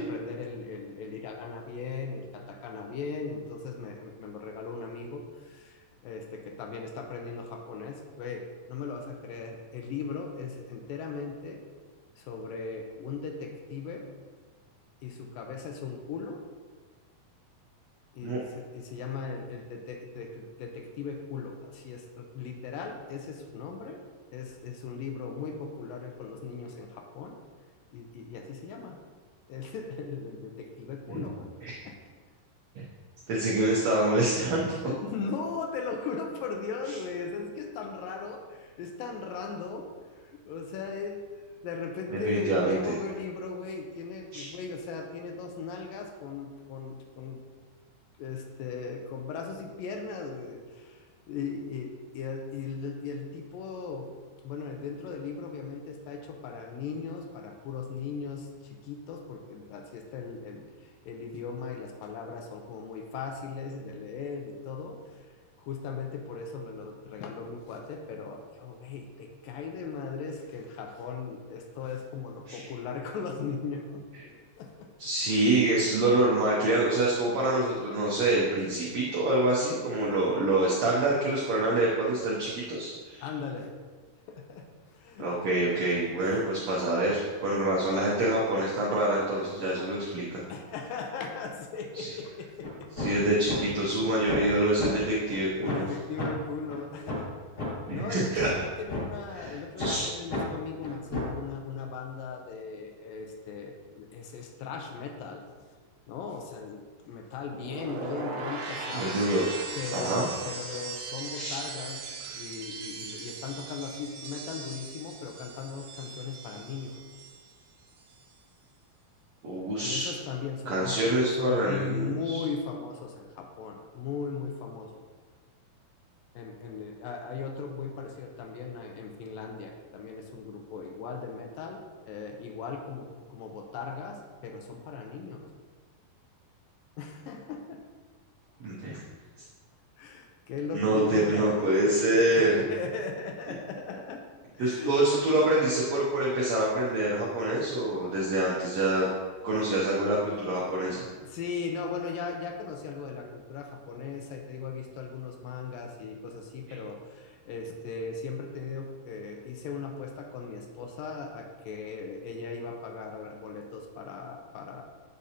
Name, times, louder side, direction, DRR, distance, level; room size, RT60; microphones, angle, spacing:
voice 1, 0.0-11.6 12.2-14.1 15.0-16.4 18.1-24.0 24.3-27.4 27.9-29.0 29.5-31.5 31.8-32.0 34.8-41.3 41.6-47.4 48.2-54.1 54.4-65.3 65.6-74.0 74.6-74.9 83.2-83.7 84.3-85.3 90.5-92.9 93.4-93.6 95.5-97.3 97.9-105.5 106.1-109.2 109.8-117.0 119.8-125.0 126.3-135.5 137.0-137.8 138.9-139.0 140.0-141.8 142.1-144.2 144.5-145.3 151.2-164.8, left 5 dB, 80° left, 3 dB, 2.2 m, -38 dB
voice 2, 33.3-34.8 42.1-42.8 44.3-44.5 72.5-72.7 75.0-83.2 85.2-90.4 91.9-92.1 93.0-95.8 97.9-98.5 99.3-100.1 108.9-109.5 109.9-110.3 111.3-111.6 119.4-120.1 120.7-122.4 138.6-139.0 140.7-142.6 144.6-149.1 149.4-151.0, right 1 dB, 90° right, -5 dB, 1.4 m, -26 dB
sound 1, 92.6-92.7 93.0-93.2 93.5-93.6 94.0-94.5 94.8-94.9 95.3-95.4 95.7-95.9 96.2-96.3 96.7-96.8 97.1-97.2 97.6-97.7 98.1-99.0 99.4-99.5 99.8-100.0 100.3-100.4 100.8-101.4, left 2 dB, 35° left, 2.2 m, -32 dB
sound 2, 107.5-117.6 117.9-118.3, right 4 dB, 70° right, 1.6 m, -39 dB
8.3 x 5.4 x 2.8 m, 1.4 s
omnidirectional pair, 4.3 m